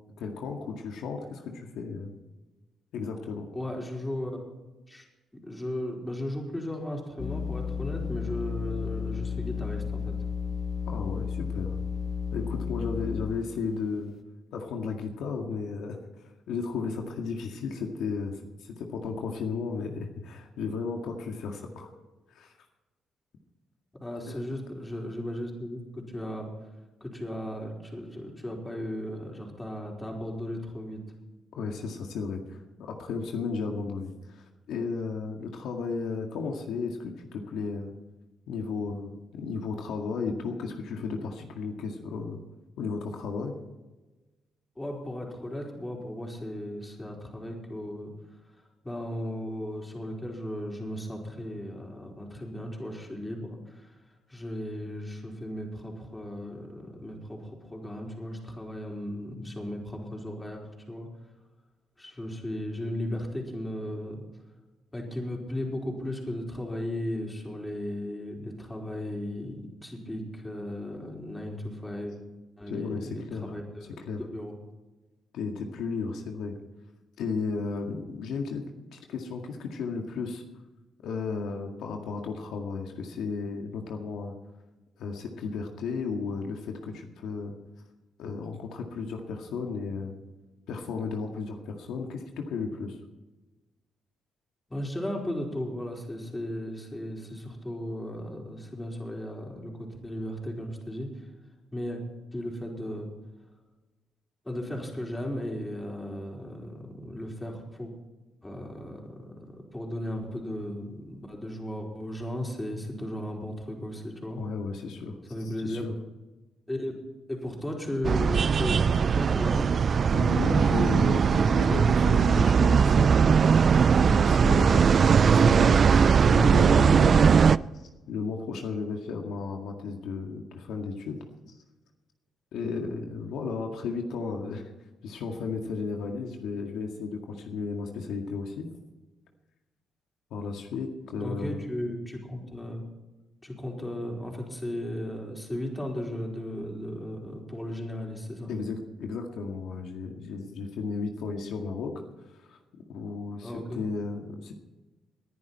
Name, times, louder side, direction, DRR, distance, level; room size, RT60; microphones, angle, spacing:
voice 1, 0.2-2.1 2.9-3.5 10.9-11.7 12.3-14.1 14.5-16.0 16.5-21.9 22.3-22.5 24.2-24.4 31.5-37.9 38.5-42.4 42.8-43.5 72.7-73.4 74.1-74.2 75.3-76.5 77.2-78.6 78.9-80.4 81.0-84.3 85.0-87.5 88.2-90.1 90.7-93.0 114.4-115.1 115.6-115.9 120.1-123.2 124.0-127.5 128.1-131.2 131.5-131.6 132.5-134.7 135.0-138.7 140.3-141.6 148.5-151.9 152.3-152.6 152.9-154.6, left 4 dB, 80° left, 3 dB, 2.0 m, -34 dB
voice 2, 3.5-4.5 4.9-5.1 5.4-10.1 24.0-26.5 27.0-31.0 44.8-48.1 48.8-54.0 54.3-61.1 62.0-64.2 64.9-72.2 72.6-74.6 94.7-101.3 101.7-102.0 102.3-103.1 104.4-107.9 108.4-114.4 115.3-115.9 116.7-116.9 117.3-119.7 124.7-125.1 141.2-142.8 143.4-148.5 153.4-153.8, left 1 dB, 15° left, 0 dB, 4.4 m, -36 dB
sound 1, 7.2-13.7, left 6 dB, 55° left, 1.6 m, -33 dB
sound 2, 118.0-127.6, right 6 dB, 45° right, 0.4 m, -20 dB
20.5 x 10.5 x 4.4 m, 1.1 s
cardioid pair, 90°, 0 cm